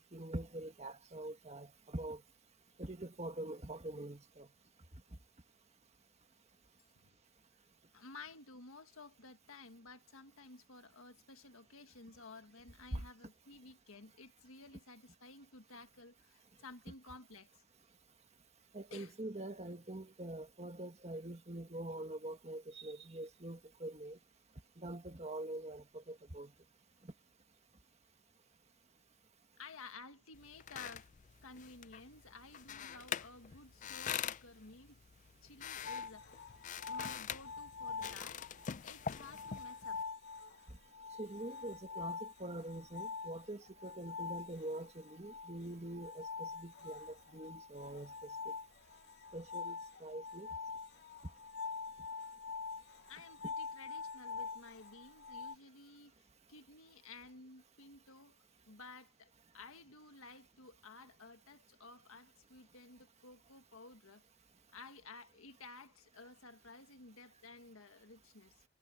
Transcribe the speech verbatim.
image will caps out at about thirty to forty, forty minutes tops. Mine do most of the time, but sometimes for uh, special occasions or when I have a free weekend, it's really satisfying to tackle something complex. I can see that. I think the furthest I usually go on a work night is maybe a slow cooker meal, dump it all in and forget about it. I uh, ultimate uh, convenience. I do love a good slow cooker meal. Chili is uh, my go-to for that. It's hard to mess up. Chili is a classic for a reason. What is secret ingredient in your chili? Do you do a specific blend of beans or a specific special spice mix? I am pretty traditional with my beans, usually kidney and pinto, but I do like to add a touch of unsweetened cocoa powder. I, I it adds a surprising depth and uh, richness.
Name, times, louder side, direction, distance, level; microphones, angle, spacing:
voice 1, 0.1-2.2 2.8-4.5 12.9-13.0 18.7-24.2 24.8-26.5 41.2-48.3 49.3-50.5, right 1 dB, 30° right, 1.6 m, -45 dB
voice 2, 7.9-17.6 18.9-19.2 29.6-31.1 31.4-35.0 35.4-36.5 36.8-38.4 38.8-40.0 52.2-52.3 53.1-58.4 58.6-64.2 64.7-68.6, left 3 dB, 75° left, 1.7 m, -55 dB
sound 1, 30.3-40.0, left 8 dB, 35° left, 0.4 m, -45 dB
sound 2, 35.8-38.7 39.0-55.5, left 4 dB, 55° left, 1.1 m, -45 dB
head